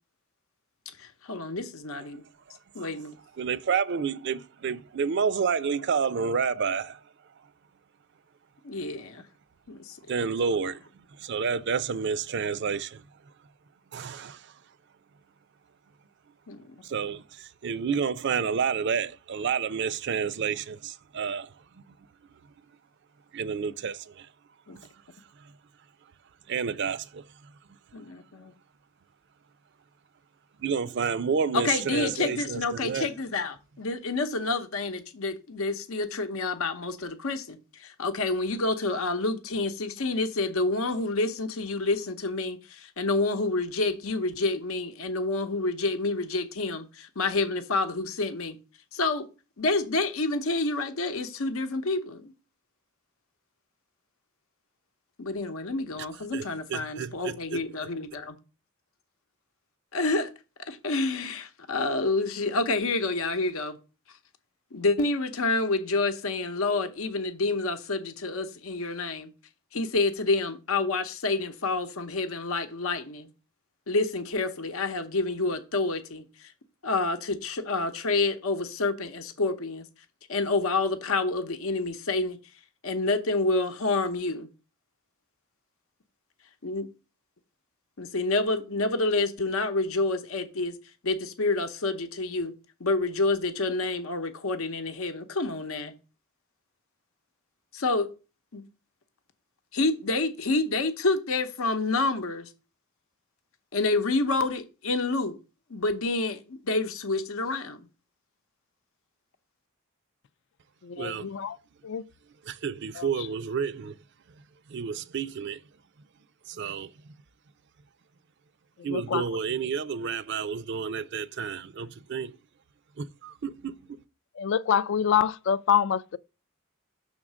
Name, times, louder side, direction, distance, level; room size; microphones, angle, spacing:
voice 1, 1.0-2.2 2.7-3.2 8.6-9.2 9.7-10.0 16.5-16.7 24.7-24.8 27.9-28.5 31.5-48.6 48.9-49.3 49.6-52.3 55.2-58.4 59.9-60.3 60.6-63.8 64.1-64.2 64.7-69.3 69.7-73.3 73.9-76.5 76.8-79.8 80.3-82.4 82.8-84.5 86.6-86.9 88.0-90.8 91.0-92.5 92.8-95.9 97.7-98.1 98.5-98.6 99.7-102.5 103.7-105.4 105.7-107.9, left 3 dB, 80° left, 0.8 m, -28 dB
voice 2, 2.5-2.9 3.4-7.5 10.1-13.3 13.9-14.6 16.8-21.9 23.3-24.3 24.7-24.9 25.3-25.5 26.5-27.5 27.9-28.0 30.6-33.1 56.3-57.6 110.9-111.3 112.4-114.0 114.4-115.6 116.5-117.1 118.8-122.4 123.0-124.0, right 6 dB, 55° right, 0.4 m, -30 dB
voice 3, 110.8-111.6 111.8-112.0 113.0-113.1 118.9-119.2 124.4-126.2, left 8 dB, 60° left, 0.3 m, -26 dB
6.5 x 3.7 x 6.1 m
head